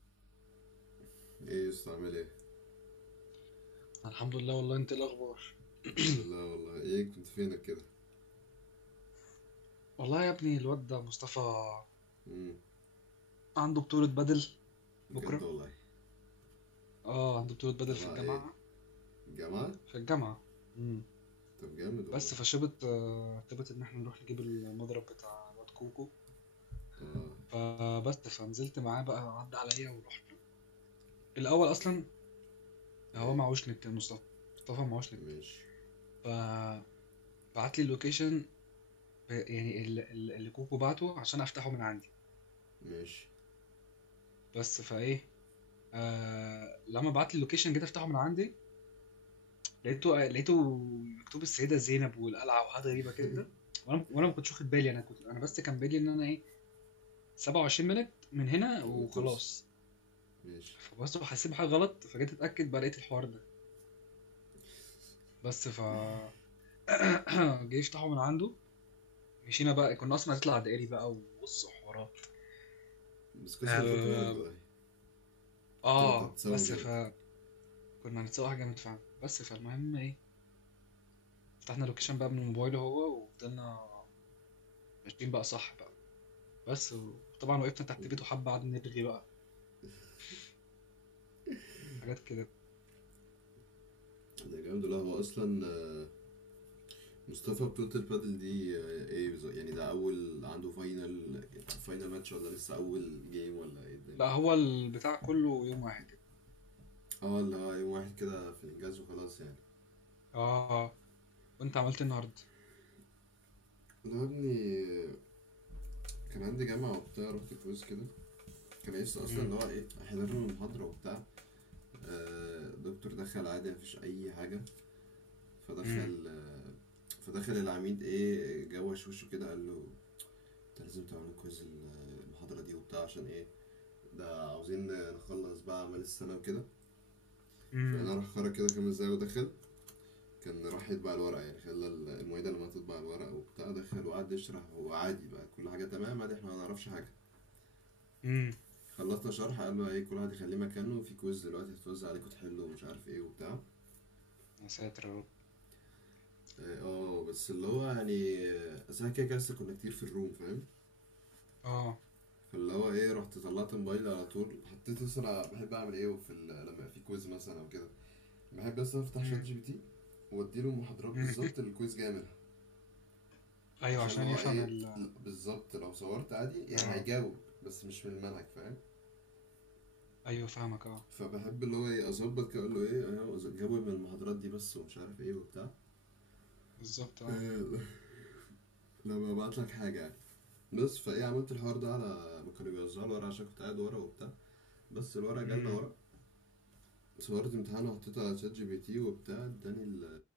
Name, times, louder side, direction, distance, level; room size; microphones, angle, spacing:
voice 1, 1.5-2.2 6.0-7.1 7.4-7.8 12.3-12.5 15.2-15.7 17.9-18.4 19.4-19.7 21.6-22.3 27.0-27.3 33.2-33.4 35.2-35.4 42.8-43.2 53.2-53.4 58.8-59.3 60.4-60.6 73.4-74.5 76.0-76.8 88.0-88.1 91.5-91.6 94.5-96.0 97.4-101.4 101.9-103.7 107.2-109.5 114.0-115.1 116.3-118.1 118.9-119.8 120.1-121.2 122.1-123.8 124.0-124.6 125.7-126.5 127.3-129.0 129.3-129.8 130.9-131.5 132.7-133.4 134.1-136.6 137.9-139.5 140.5-145.2 145.6-147.0 149.0-153.6 156.6-160.6 162.5-164.5 164.9-167.8 168.5-169.8 170.3-172.2 174.1-174.7 175.0-177.3 177.8-178.7 181.2-185.7 187.3-187.9 189.0-190.1 190.7-194.3 194.9-195.9 197.3-200.2, equal, 85° right, 0.8 m, -39 dB
voice 2, 4.0-5.5 5.8-6.3 10.0-11.8 13.6-14.5 15.1-15.4 17.0-18.5 19.9-20.4 20.8-21.0 22.1-26.1 27.5-30.2 31.4-32.1 33.1-34.2 34.7-35.2 36.2-36.8 37.5-38.5 39.3-42.0 44.5-45.3 45.9-48.5 49.8-53.5 53.9-56.4 57.4-59.6 60.7-63.4 65.4-66.3 66.9-68.6 69.4-72.1 72.5-72.6 73.6-74.4 75.8-77.1 78.0-80.2 81.7-84.0 85.2-85.9 86.7-89.2 90.2-90.5 92.0-92.5 104.2-106.0 110.3-110.9 111.6-112.3 119.3-119.5 125.8-126.1 137.7-138.1 148.2-148.6 154.6-155.2 161.6-162.0 169.2-169.5 171.1-171.5 173.8-175.0 176.7-177.0 180.2-181.0 186.8-187.4 195.4-195.8, left 6 dB, 80° left, 0.4 m, -35 dB
sound 1, 115.7-122.5, equal, 35° right, 0.4 m, -51 dB
2.4 x 2.2 x 3.9 m
head